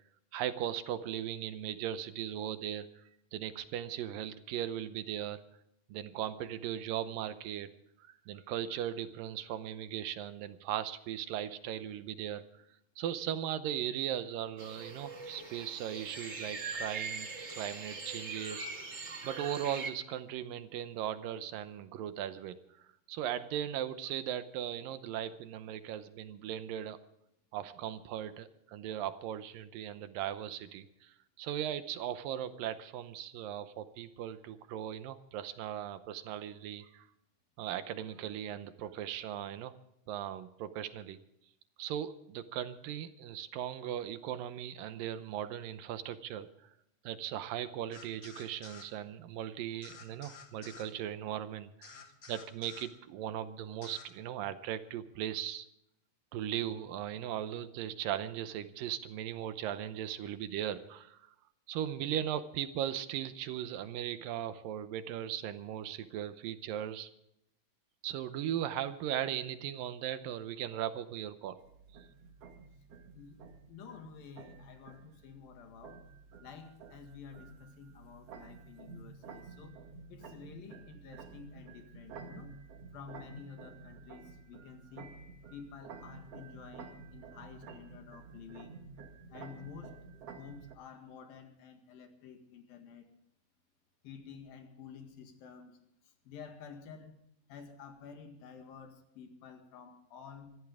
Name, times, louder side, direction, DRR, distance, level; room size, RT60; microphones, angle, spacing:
voice 1, 0.3-2.9 3.3-5.4 5.9-7.7 8.1-12.4 13.0-18.7 19.2-22.6 23.1-27.0 27.5-37.1 37.6-39.7 40.1-41.2 41.8-46.5 47.0-52.0 52.3-55.7 56.3-61.2 61.7-67.1 68.0-71.6, right 10 dB, 75° right, 11 dB, 2.4 m, -38 dB
Woodland dawn chorus Stereo, 14.6-19.9, right 4 dB, 35° right, 1.1 m, -42 dB
sound 1, 47.9-48.9 49.8-50.9 51.8-52.9 53.8-54.1, left 5 dB, 40° left, 2.0 m, -51 dB
sound 2, 71.6-90.7, right 5 dB, 50° right, 2.3 m, -51 dB
voice 2, 73.7-76.0 76.4-79.8 80.1-82.5 82.9-85.2 85.5-88.7 89.3-90.0 90.3-93.1 94.0-97.2 97.5-100.5, left 6 dB, 75° left, 5 dB, 3.7 m, -51 dB
25.0 x 14.0 x 3.6 m, 0.78 s
omnidirectional pair, 4.2 m